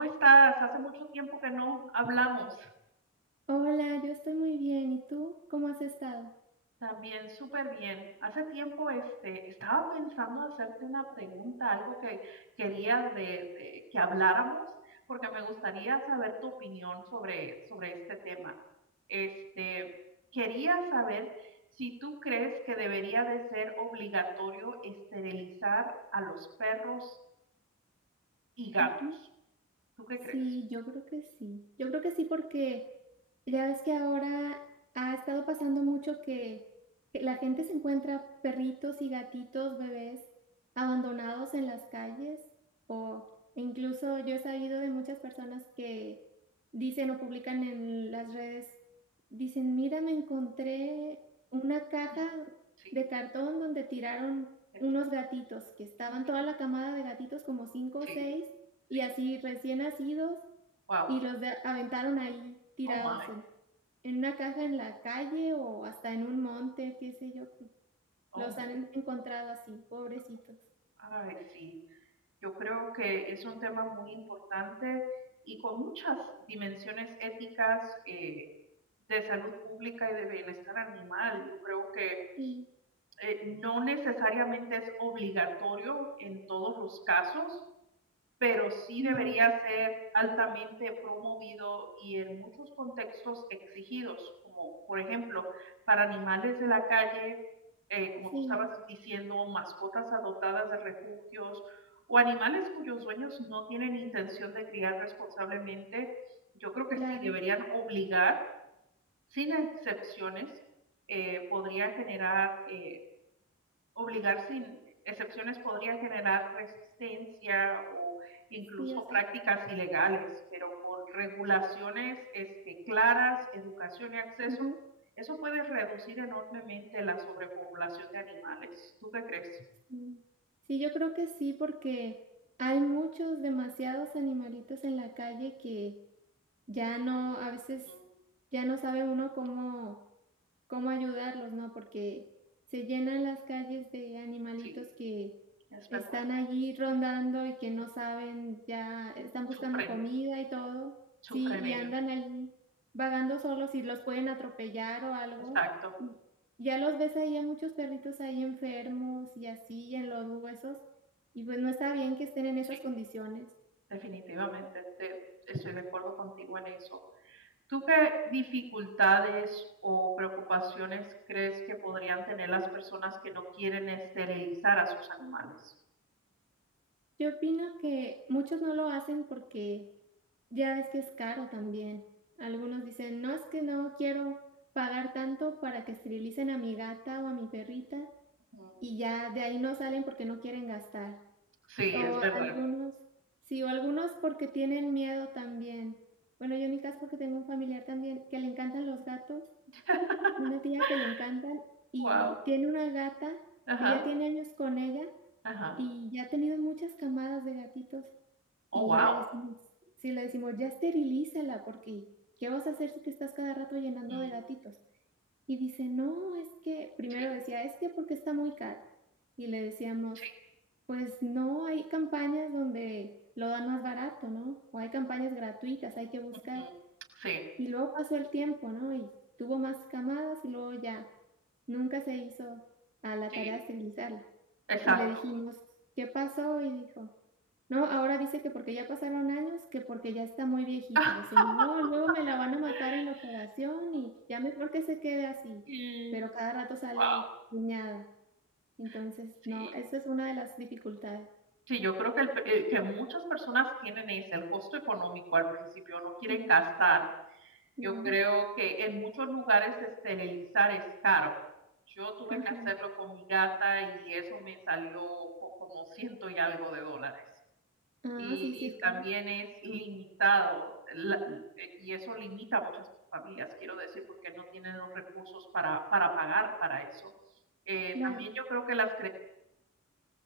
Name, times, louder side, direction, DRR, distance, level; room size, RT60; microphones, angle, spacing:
voice 1, 0.0-2.7 6.8-14.7 15.1-18.5 19.1-19.9 20.3-21.3 21.8-27.1 28.6-28.9 30.1-30.4 52.8-53.0 58.1-58.2 60.9-61.1 62.9-63.3 68.3-68.6 71.0-71.7 72.4-74.2 74.5-75.0 75.4-76.2 76.5-78.5 79.1-82.2 83.2-87.6 88.4-93.4 93.7-97.4 97.9-101.8 102.1-106.1 106.6-108.4 109.3-110.5 111.1-113.0 114.0-116.7 117.0-124.7 125.2-129.5 137.9-138.0 144.6-144.8 145.7-146.2 149.8-150.0 151.2-151.8 155.5-155.9 163.9-165.2 165.5-167.0 167.3-167.4 167.7-175.7 188.5-188.8 191.7-192.5 199.7-200.4 200.8-201.2 202.0-202.3 203.7-204.0 205.4-205.8 208.7-209.2 214.1-214.3 220.2-220.3 226.6-226.7 227.2-227.4 233.3-233.5 234.7-235.0 241.0-241.9 242.7-243.0 243.3-243.4 245.7-246.2 247.0-247.3 248.9-249.0 249.5-249.7 251.7-257.1 257.5-261.3 262.0-267.2 268.2-272.8 273.1-277.1 277.7-279.1, right 3 dB, 75° right, 4 dB, 6.9 m, -32 dB
voice 2, 3.5-6.3 28.8-29.1 30.3-32.8 33.5-34.6 34.9-36.6 37.1-40.3 40.8-42.4 42.9-43.2 43.6-46.2 46.7-48.7 49.3-51.2 51.5-52.5 52.9-58.4 58.9-60.4 61.1-63.4 64.0-67.7 68.4-70.4 82.4-82.7 89.0-89.5 98.3-98.7 107.0-107.4 118.8-119.2 124.5-124.8 129.9-130.2 130.7-132.1 132.6-135.9 136.7-137.9 138.5-139.9 140.7-142.2 142.7-145.3 145.9-150.9 151.3-152.6 152.9-155.6 156.0-156.1 156.6-160.8 161.3-163.5 177.2-179.9 180.5-182.0 182.4-184.4 184.8-188.1 188.8-191.2 191.9-193.0 193.5-195.9 196.4-199.4 200.4-201.6 201.9-203.4 203.8-205.1 205.8-208.1 208.7-209.5 210.0-212.1 212.4-214.7 215.5-218.8 219.4-220.2 220.9-223.1 223.4-226.7 227.6-229.1 229.4-231.0 231.7-232.6 233.0-234.2 234.9-235.6 236.0-237.1 237.7-245.6 246.1-247.2 247.5-248.1 248.8-251.3 256.3-256.5 257.8-258.2 262.3-262.7 268.0-269.0 277.9-278.3, right 2 dB, 35° right, 1 dB, 2.4 m, -35 dB
28.0 x 21.0 x 9.2 m, 0.82 s
head